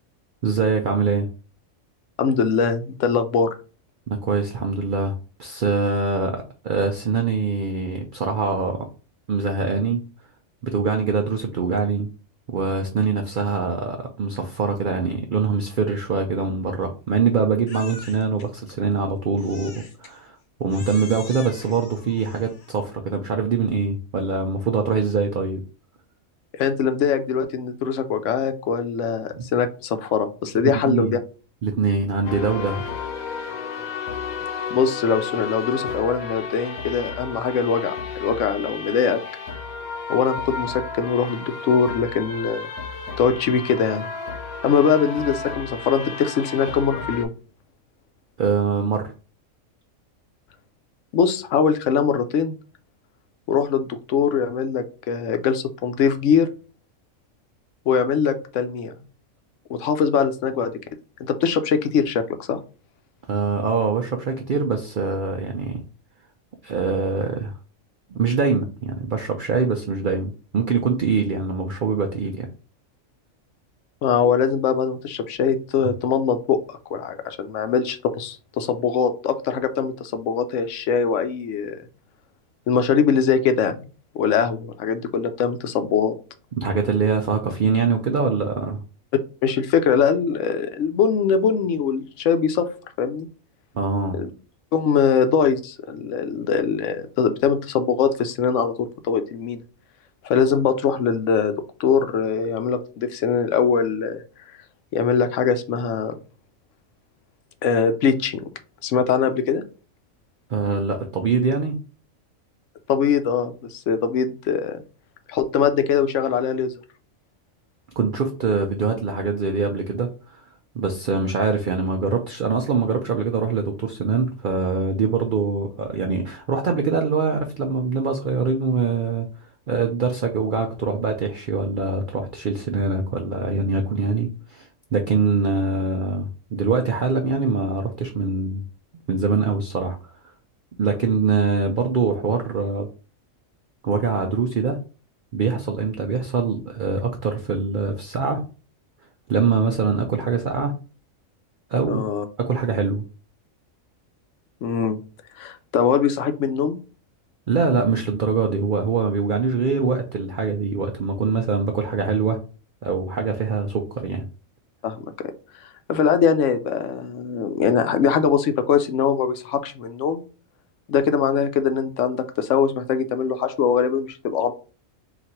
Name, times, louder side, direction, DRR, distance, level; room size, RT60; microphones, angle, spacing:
voice 1, 0.4-1.3 4.1-8.9 9.3-10.1 10.6-12.1 12.5-25.6 29.3-29.4 30.8-31.2 31.6-32.8 48.4-49.1 63.3-65.8 66.6-67.5 68.1-72.5 86.6-88.8 93.7-94.2 110.5-111.8 118.0-120.1 120.7-129.3 129.7-138.6 139.1-140.0 140.8-142.9 143.8-144.8 145.3-148.4 149.3-150.7 151.7-152.0 152.4-153.0 157.5-162.4 162.8-164.2, right 5 dB, 65° right, 4 dB, 0.5 m, -23 dB
voice 2, 2.2-3.5 26.5-31.2 34.7-37.9 38.2-39.2 40.1-42.7 43.2-44.0 44.6-47.3 51.1-52.6 53.5-56.5 57.9-58.9 59.7-60.7 61.2-62.6 74.0-81.8 82.7-83.9 84.1-86.2 89.4-92.7 93.0-93.3 94.1-94.3 94.7-98.7 99.0-99.6 100.2-104.2 104.9-106.1 107.6-108.4 108.8-109.6 112.9-114.8 115.3-116.7 151.9-152.3 154.6-155.0 155.4-156.8 164.8-165.0 165.9-170.3 170.9-174.5, left 6 dB, 70° left, 9 dB, 0.9 m, -22 dB
Crying sobbing, 17.7-18.5 19.4-20.2 20.7-22.8, left 5 dB, 55° left, 0.6 m, -43 dB
sound 1, 32.2-47.2, left 5 dB, 85° left, 1.3 m, -33 dB
3.9 x 2.5 x 4.3 m, 0.35 s
omnidirectional pair, 1.4 m